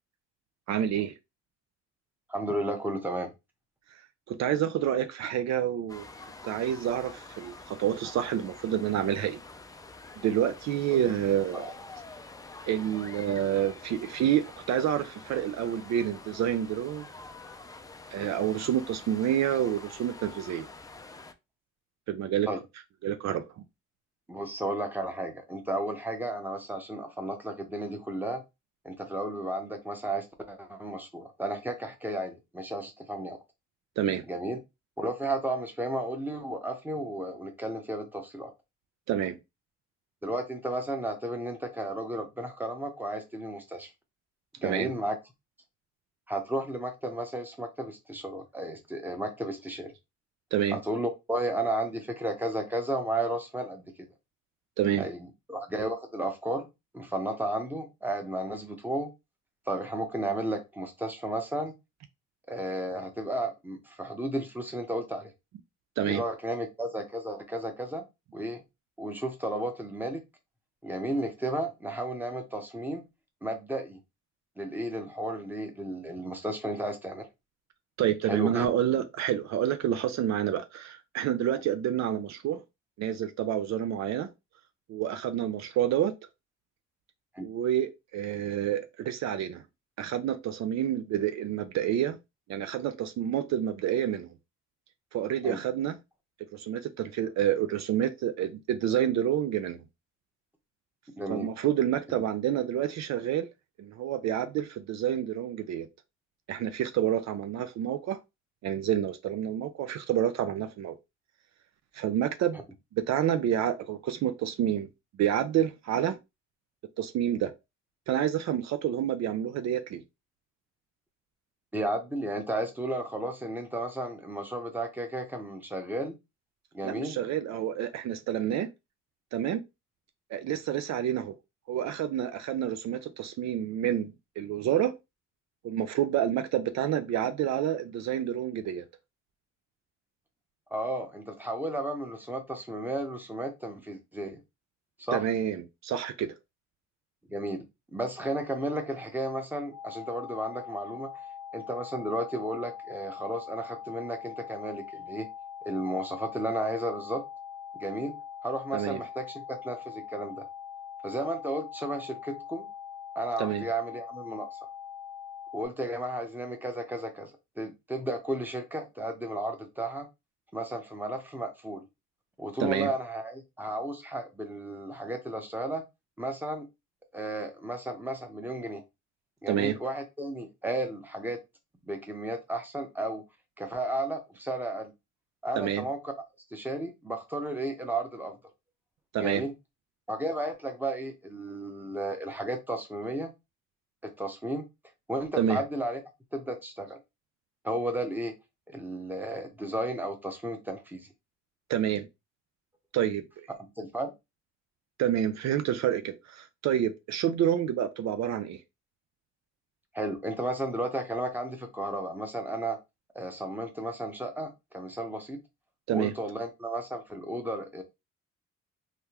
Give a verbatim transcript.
عامل ايه؟ الحمد لله كله تمام. كنت عايز اخد رأيك في حاجة، وكنت عايز اعرف الخطوات الصح اللي المفروض ان انا اعملها ايه دلوقتي. آه، ال آه، في في كنت عايز اعرف الفرق الاول بين الديزاين دروينج او الرسوم التصميمية والرسوم التنفيذية في المجال الك- طيب، في مجال الكهرباء. بص اقول لك على حاجه. انت اول حاجه انا بس عشان افنط لك الدنيا دي كلها، انت في الاول بيبقى عندك مثلا عايز تعمل مشروع، ده انا احكي لك حكايه عادي ماشي عشان تفهمني اكتر. تمام. جميل. ولو في حاجه طبعا مش فاهمها قول لي ووقفني و- ونتكلم فيها بالتفصيل اكتر. تمام. دلوقتي انت مثلا نعتبر ان انت كراجل ربنا كرمك وعايز تبني مستشفى. جميل تمام. معاك. هتروح لمكتب مثلا اسمه مكتب استشارات آه، است... آه، مكتب استشاري. تمام. هتقول له والله انا عندي فكره كذا كذا ومعايا راس مال قد كده. تمام. هيروح جاي واخد الأفكار مفنطة عنده قاعد مع الناس بتوعه. طيب احنا ممكن نعمل لك مستشفى مثلا، آه هتبقى في حدود الفلوس اللي انت قلت عليها. ايه تمام. رأيك نعمل كذا كذا كذا كذا وايه، ونشوف طلبات المالك. جميل نكتبها نحاول نعمل تصميم مبدئي للايه للحوار اللي لل- للمستشفى اللي انت عايز تعملها. طيب تمام، حلو انا كده. هقول لك حلو هقول لك اللي حاصل معانا بقى. احنا دلوقتي قدمنا على مشروع نازل تبع وزارة معينة، واخدنا المشروع دوت ورسي علينا. اخدنا التصاميم البدا- المبدئية، يعني اخدنا التصميمات المبدئية منهم. فاوريدي حلو. اخدنا الرسومات التنفيذ آه، الرسومات الديزاين دروينج منهم. جميل. فالمفروض المكتب عندنا دلوقتي شغال ان هو بيعدل في الديزاين دروينج ديت. احنا في اختبارات عملناها في الموقع، يعني نزلنا واستلمنا الموقع وفي اختبارات عملناها في الموقع. فالمكتب حلو. بتاعنا بيع... قسم التصميم بيعدل على التصميم ده. فانا عايز افهم الخطوه اللي هم بيعملوها ديت ليه. بيعدل يعني انت عايز تقول أنا خلاص ان انت مثلا المشروع بتاعك كده كده كان شغال. لا مش جميل. شغال، اهو احنا استلمناه. تمام. آه، لسه رسي علينا اهو. هو اخدنا اخدنا رسومات التصميم من الوزاره، والمفروض بقى المكتب بتاعنا بيعدل على الديزاين دروينج ديت. اه انت بتحولها بقى من رسومات تصميمية لرسومات تنفيذية. صح. تمام، صح كده. جميل، بس خليني اكمل لك الحكاية مثلا عشان انت برضه يبقى عندك معلومة. انت مثلا دلوقتي بقول لك آه خلاص انا خدت منك انت كمالك الايه المواصفات اللي انا عايزها بالظبط. جميل. هروح مثلا تمام. محتاج شركة تنفذ الكلام ده. فزي ما انت قلت شبه شركتكم، انا رحت جاي تمام. اعمل ايه اعمل مناقصة. وقلت يا جماعة عايزين نعمل كذا كذا كذا، ت- تبدأ كل شركة تقدم العرض بتاعها مثلا في ملف مقفول. وتقول والله تمام. أنا هعي- هعوز حق بالحاجات اللي هشتغلها مثلا، آه مثلا مثلا مليون جنيه. جميل. تمام. واحد تاني قال حاجات بكميات أحسن أو كفاءة أعلى وبسعر أقل. أنا تمام. كموقع استشاري بختار الإيه العرض الأفضل. تمام. جميل. وجاي بعت لك بقى إيه ال- الحاجات التصميمية، التصميم، وأنت تمام. بتعدل عليه عشان تبدأ تشتغل. هو ده الايه ال- الديزاين او التصميم التنفيذي. تمام. طيب. فهمت الفرق. تمام، فهمت الفرق كده. طيب الشوب درونج بقى بتبقى عباره عن ايه؟ حلو. انت مثلا دلوقتي هكلمك عندي في الكهرباء مثلا انا آه، صممت مثلا شقه كمثال بسيط. وقلت تمام. والله ان انا مثلا في الاوضه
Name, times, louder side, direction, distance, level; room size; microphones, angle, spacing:
voice 1, 0.7-1.1 4.3-6.1 6.4-9.4 10.2-11.7 12.7-17.1 18.1-20.7 22.1-22.5 23.0-23.6 34.0-34.2 39.1-39.4 44.6-44.9 50.5-50.8 54.8-55.1 66.0-66.2 78.0-82.6 83.0-84.3 84.9-86.1 87.4-89.6 90.0-92.2 92.5-94.3 95.1-96.0 96.5-99.8 101.3-103.5 103.8-105.9 106.5-108.2 108.6-111.0 111.9-112.6 113.1-114.9 115.2-116.2 117.0-117.5 118.1-120.0 126.8-128.7 129.3-129.6 130.3-131.3 131.7-134.9 135.6-138.8 145.1-146.3 158.7-159.0 163.4-163.7 172.6-172.9 179.5-179.7 185.6-185.9 189.1-189.4 195.4-195.6 201.7-202.1 202.9-203.5 205.0-208.6 215.9-216.1, right 10 dB, 65° right, 0.5 m, -28 dB
voice 2, 2.3-3.3 10.9-11.0 11.5-11.7 22.5-22.6 24.3-28.4 28.8-33.4 34.3-34.6 35.0-38.5 40.2-43.9 44.6-45.2 46.3-49.9 50.7-53.8 55.0-55.2 55.5-56.7 56.9-59.1 59.7-61.7 62.5-65.3 66.0-68.0 68.3-68.6 69.0-70.2 70.8-73.0 73.4-74.0 74.6-77.3 78.2-78.7 87.3-87.5 95.4-95.6 101.2-101.5 102.1-102.2 121.7-126.2 126.7-127.2 140.7-144.4 145.0-145.2 147.3-147.6 147.9-151.1 151.5-155.3 155.6-157.2 157.8-158.2 158.4-160.4 161.0-162.7 163.1-164.6 165.5-167.3 167.6-170.1 170.5-171.8 172.4-175.8 176.2-176.7 177.1-178.8 179.4-181.4 181.9-183.2 183.6-184.9 185.4-186.0 186.5-188.4 189.2-189.5 190.1-193.3 194.2-194.7 195.1-196.0 196.3-197.0 197.6-198.3 198.7-201.1 203.8-204.1 209.9-212.8 213.1-215.4 215.9-217.8, right 1 dB, 5° right, 0.8 m, -33 dB
sound 1, 5.9-21.3, left 3 dB, 10° left, 0.4 m, -47 dB
sound 2, 149.7-165.7, left 8 dB, 20° right, 1.7 m, -42 dB
3.3 x 2.3 x 2.9 m
cardioid pair, 90°, 30 cm